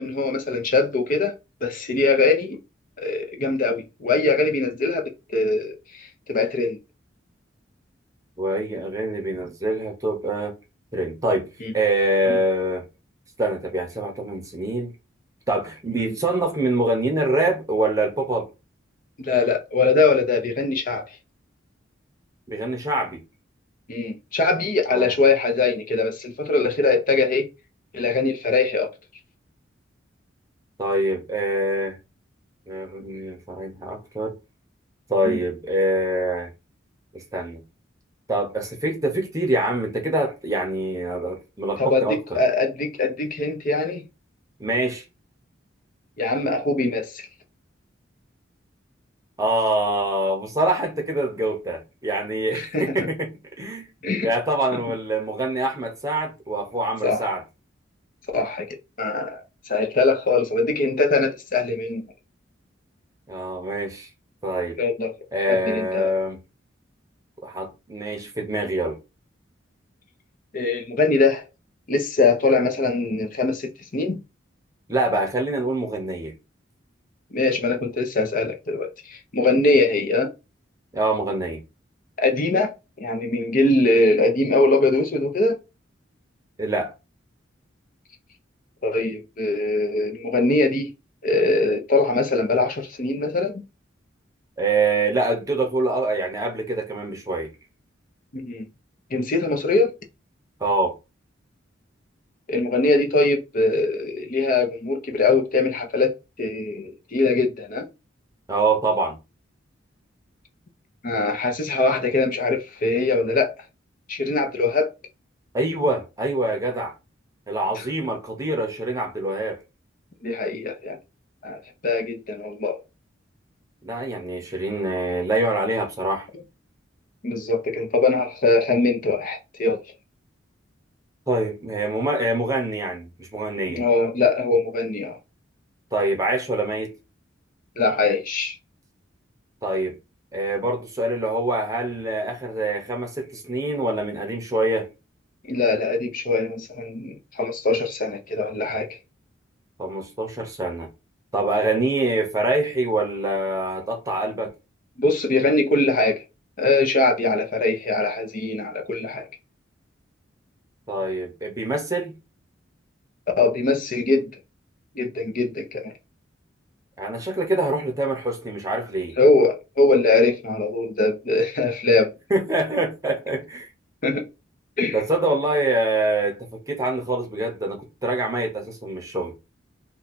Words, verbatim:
إن هو مثلًا شاب وكده، بس ليه أغاني آآ جامدة أوي، وأي أغاني بينزّلها بت تبقى ترند. وأي أغاني بينزّلها تبقى ترند. طيب إمم. إمم. آآ استنى، طب يعني سبع، تمن سنين. طب بيتصنّف من مغنيين الراب والّا الpop up؟ لا، لأ، ولا ده ولا ده، بيغني شعبي. بيغني شعبي. إمم، شعبي على آه. شوية حزيني كده، بس الفترة الأخيرة اتجه إيه، للأغاني الفرايحي أكتر. طيب آآ أغاني فرايحي أكتر. إمم. طيب آآ استنى، طب بس في ده في كتير يا عم، أنت كده هت يعني طب ملخبطني أدّيك أكتر. أ أدّيك أدّيك hint يعني؟ ماشي. يا عم أخوه بيمثل. آه، بصراحة أنت كده جاوبتها، يعني يعني طبعًا المغني أحمد سعد وأخوه عمرو صح، سعد. صح كده، آه، سهّلتها لك خالص، وبادّيك هنتات أنا في السهل منه. آه ماشي، طيب يالّا خمّن أنت بقى. آمم حط ماشي في دماغي يالّا. آآ المغني ده لسه طالع مثلًا من خمس، ست سنين؟ لأ بقى خلّينا نقول مغنية. ماشي، ما أنا كنت لسه هاسألك دلوقتي. مغنية هي ها؟ آه مغنية. قديمة؟ يعني من جيل القديم أوي الأبيض وأسود وكده؟ لأ. طيب آآ المغنية دي آآ طالعة مثلًا بقى لها عشر سنين مثلًا؟ آآ لأ تقدر تقول آه يعني قبل كده كمان بشوية. اهم. جنسيتها مصرية؟ آه. المغنية دي طيب آه، ليها جمهور كبير أوي، بتعمل حفلات آه، تقيلة جدًا ها؟ آه طبعًا. آه، حاسسها واحدة كده مش عارف هي والّا لأ. شيرين عبد الوهاب؟ أيوه، أيوه يا جدع، العظيمة القديرة شيرين عبد الوهاب. دي حقيقة يعني، أنا باحبها جدًا والله. لأ يعني شيرين آه، لا يُعلى عليها بصراحة. بالضبط كده. طب أنا هخ خمنت واحد يالّا. طيب آآ مم آآ مغني يعني مش مغنية. آه، لأ هو مغني آه. طيب عايش والّا ميت؟ لأ عايش. طيب آآ برضه السؤال اللي هو هل آخر خمس، ست سنين والّا من قديم شوية؟ لا، لأ قديم شوية مثلًا خمستاشر سنة كده والّا حاجة. خمستاشر سنة. طب أغانيه فرايحي والّا هتقطّع قلبك؟ بُص بيغني كل حاجة، آآ شعبي على فرايحي على حزين على كل حاجة. طيب بيمثل؟ آه بيمثل جدًا، جدًا، جدًا كمان. أنا شكلي كده هاروح لتامر حسني مش عارف ليه. هو هو اللي عرفنا على طول ده بأفلامه. ده تصدق والله آه، أنت فكيت عني خالص بجد، أنا كنت راجع ميت أساسًا من الشغل.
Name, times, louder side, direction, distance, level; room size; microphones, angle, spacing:
voice 1, 0.0-1.4 1.6-2.6 3.0-6.8 11.6-11.7 12.3-12.4 19.2-21.0 23.9-27.5 27.9-28.9 35.2-35.4 41.8-44.0 46.2-47.3 52.5-53.1 54.0-54.3 57.0-57.3 58.3-58.7 59.0-59.4 59.7-62.1 64.8-65.1 65.5-66.1 70.5-71.5 71.9-74.2 77.3-80.3 82.2-85.6 88.8-90.9 91.2-93.6 98.3-98.7 99.1-100.0 102.5-107.9 111.0-113.5 114.1-114.9 117.8-117.9 120.2-121.0 121.4-122.8 127.2-129.8 133.7-135.2 137.8-138.6 145.5-148.9 155.0-156.2 156.6-159.3 163.4-164.3 164.9-165.9 169.2-172.1 174.0-174.3 174.8-175.0, left 3 dB, 45° left, 0.7 m, -22 dB
voice 2, 8.4-10.5 10.9-11.5 11.7-12.8 13.4-14.9 15.5-18.5 22.5-23.2 24.9-25.1 30.8-32.0 32.7-34.3 35.1-36.5 37.1-37.6 38.3-42.4 44.6-45.0 49.4-53.3 53.6-53.9 54.2-57.4 63.3-64.1 64.4-64.8 65.3-66.4 67.4-69.0 74.9-76.3 80.9-81.6 86.6-86.9 94.6-97.5 100.6-100.9 108.5-109.2 115.5-116.9 117.5-119.6 123.8-126.3 131.3-133.8 135.9-136.9 139.6-140.0 140.3-144.9 149.8-150.9 151.3-154.5 160.9-162.1 167.0-169.2 172.3-173.7 174.9-179.3, right 1 dB, 15° right, 0.8 m, -25 dB
2.8 x 2.3 x 4.1 m
head